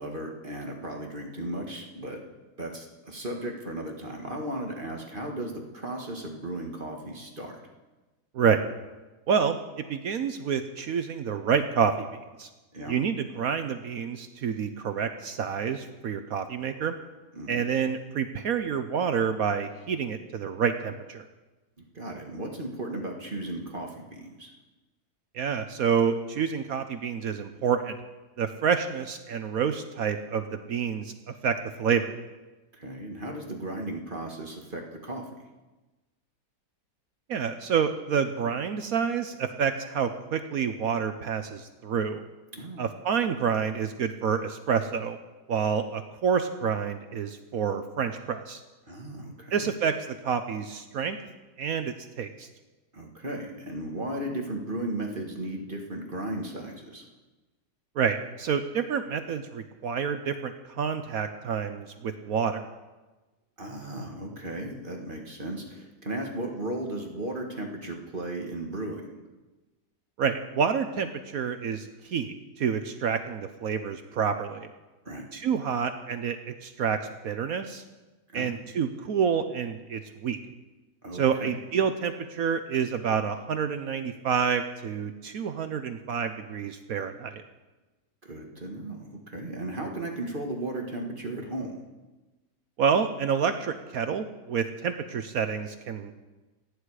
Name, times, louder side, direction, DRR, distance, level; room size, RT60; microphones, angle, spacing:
voice 1, 0.0-2.2 2.6-7.6 12.7-13.0 17.3-17.7 21.9-24.5 32.7-35.3 42.5-42.9 48.9-49.7 52.9-57.1 63.6-69.0 75.1-75.3 78.3-78.5 81.0-81.6 88.3-91.8, right 1 dB, 30° right, 1 dB, 1.8 m, -35 dB
voice 2, 9.9-12.5 12.9-16.9 17.5-21.2 25.3-28.0 28.4-31.1 31.4-32.2 37.3-42.2 42.8-45.2 45.5-48.6 49.5-49.9 50.2-51.2 51.6-52.5 58.0-62.6 70.2-74.7 75.3-77.8 78.3-80.4 81.1-87.3 92.8-96.1, right 7 dB, 65° right, 9 dB, 1.2 m, -28 dB
28.0 x 9.9 x 4.9 m, 1.2 s
omnidirectional pair, 1.8 m